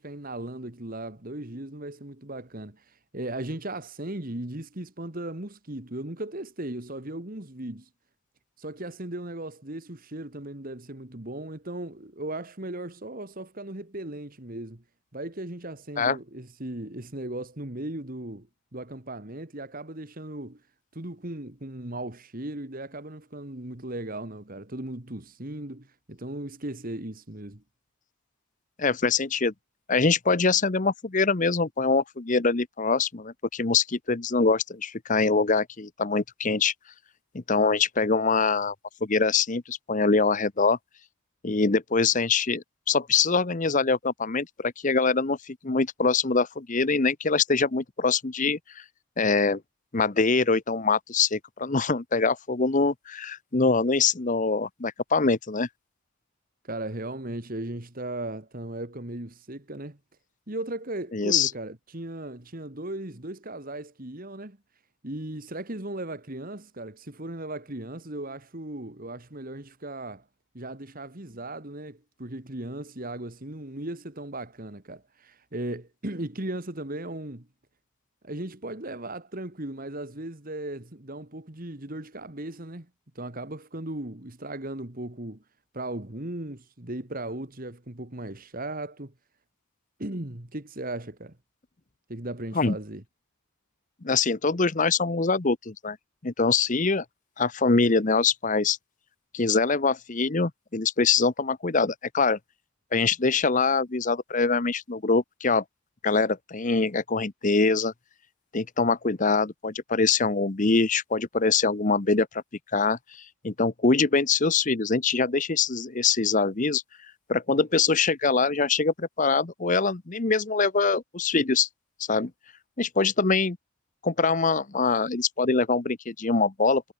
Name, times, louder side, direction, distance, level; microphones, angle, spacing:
voice 1, 0.0-7.9 8.6-14.8 15.1-18.5 18.7-20.6 20.9-27.6 56.6-60.0 60.5-64.6 65.0-70.3 70.5-77.5 78.2-82.9 83.2-85.4 85.7-89.1 90.0-91.4 92.1-93.0, right 1 dB, 40° right, 2.1 m, -37 dB
voice 2, 28.8-29.5 29.9-36.7 37.5-38.7 39.0-40.8 41.4-48.8 49.2-49.6 49.9-55.7 61.1-61.5 92.5-92.8 94.0-96.0 96.2-97.0 97.4-98.8 99.3-102.4 102.9-105.6 106.0-107.9 108.5-112.4 112.7-113.0 113.4-116.8 117.3-121.7 122.1-122.3 122.8-123.6 124.0-126.8, left 4 dB, 35° left, 0.8 m, -24 dB
head